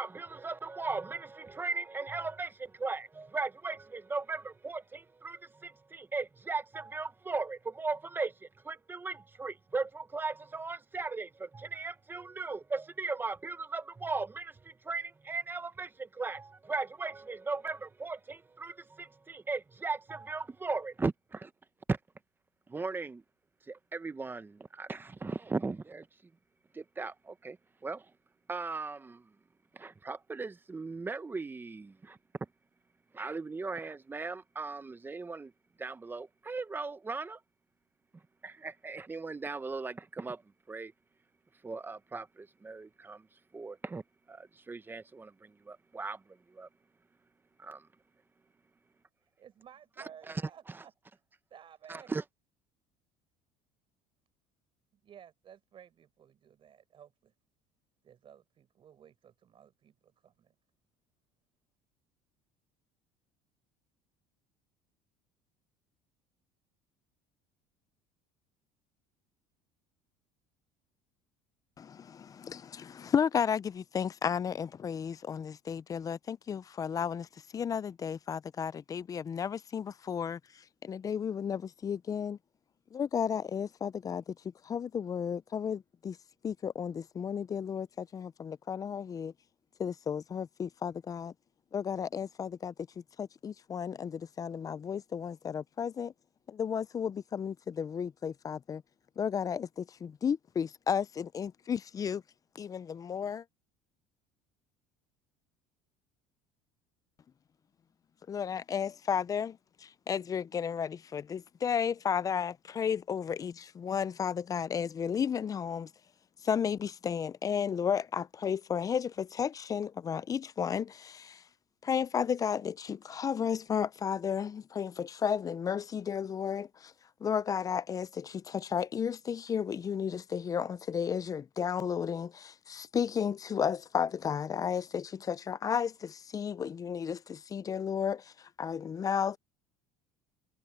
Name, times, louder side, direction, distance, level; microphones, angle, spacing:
voice 1, 0.0-21.5 21.9-22.0 22.7-23.2 23.6-26.3 26.7-28.2 28.5-29.4 29.7-32.5 33.1-35.5 35.8-37.4 38.1-40.9 41.5-46.7 47.6-47.9 50.0-50.8 51.9-52.2, right 3 dB, 15° right, 1.0 m, -38 dB
voice 2, 49.2-50.9 51.5-52.1 54.9-57.3 58.0-60.6, right 9 dB, 40° right, 4.5 m, -55 dB
voice 3, 71.8-77.3 77.5-82.4 82.9-84.3 84.6-86.2 86.4-89.3 89.8-91.3 91.7-92.7 93.2-96.1 96.5-98.8 99.2-102.2 102.6-103.4 108.3-115.9 116.4-121.4 121.8-126.9 127.2-139.4, left 7 dB, 25° left, 0.5 m, -33 dB
cardioid pair, 120°, 13 cm